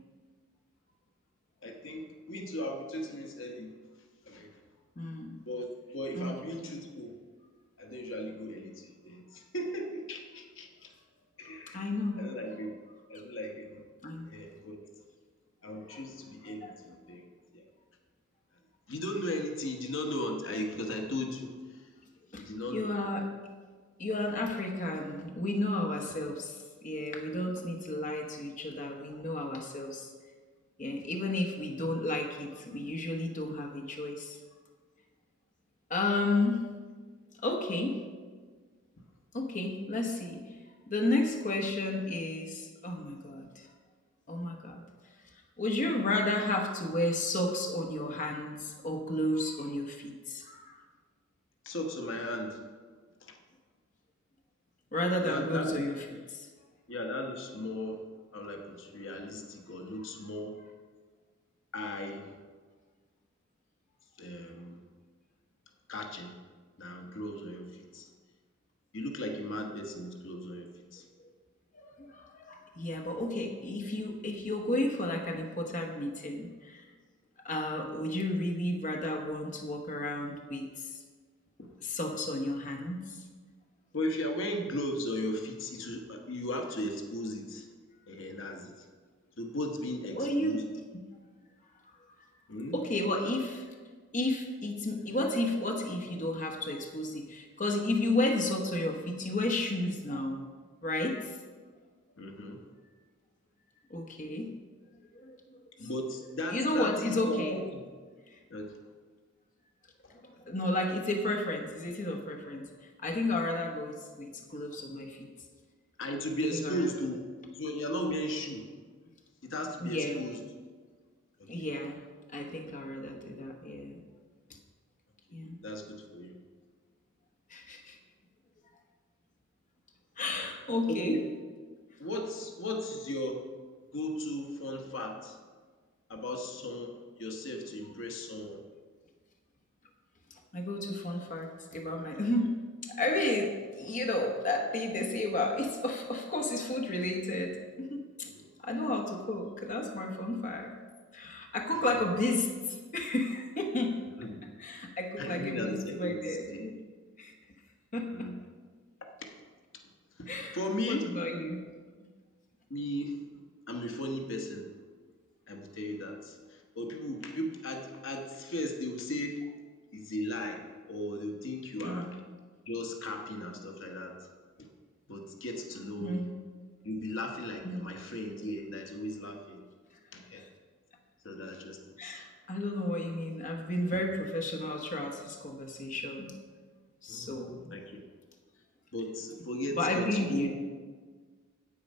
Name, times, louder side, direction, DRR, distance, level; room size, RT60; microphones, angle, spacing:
voice 1, 1.6-3.7 4.3-4.6 5.5-7.2 7.8-10.9 11.4-11.8 12.2-12.8 13.1-13.8 14.1-14.9 15.6-17.7 18.9-21.9 22.4-22.9 39.0-39.1 51.6-52.6 53.2-53.4 55.3-55.7 56.9-58.0 58.3-60.6 61.7-62.3 64.2-64.8 65.9-66.3 66.8-68.1 68.9-71.0 81.6-81.7 83.9-87.7 88.1-88.8 89.4-90.6 92.5-92.8 102.2-102.6 105.8-107.6 108.5-108.8 116.0-117.2 117.5-118.7 119.4-120.4 121.4-121.7 125.6-126.3 130.9-131.3 132.0-133.4 133.9-135.4 136.1-138.6 148.2-148.5 154.2-154.4 155.2-156.7 158.1-158.4 159.0-159.4 160.2-161.1 162.7-163.2 163.7-164.6 165.5-169.4 169.9-170.6 170.9-172.1 172.7-174.2 174.6-174.7 175.1-176.2 176.8-179.6 180.1-180.4 181.2-182.2 187.1-187.4 187.7-188.0 188.9-190.5, left 1 dB, 65° left, 3 dB, 1.1 m, -37 dB
voice 2, 5.0-5.4 6.1-6.3 11.7-12.2 14.0-14.3 15.9-16.1 16.6-16.8 22.3-23.3 24.0-30.1 30.8-34.4 35.9-36.6 37.4-38.0 39.3-40.4 40.9-43.7 44.3-44.8 45.6-50.8 54.9-56.5 71.7-76.9 77.4-81.0 81.8-83.2 90.1-90.6 92.7-93.6 94.1-100.4 100.8-101.4 103.9-104.5 105.1-105.4 105.8-105.9 106.5-107.6 108.3-108.4 110.2-112.6 113.0-115.3 116.5-116.9 119.8-120.3 121.5-122.0 122.3-124.0 125.3-125.6 127.5-128.0 130.2-131.2 140.5-142.5 142.8-148.3 148.6-150.7 151.1-153.9 154.6-156.8 157.2-157.3 157.9-158.3 160.3-160.6 160.9-161.6 171.8-172.2 176.0-176.4 177.6-177.9 180.4-180.5 182.0-186.3 187.0-187.8 189.7-190.5, left 1 dB, 40° left, 2 dB, 1.0 m, -32 dB
8.6 x 8.3 x 5.4 m, 1.5 s
head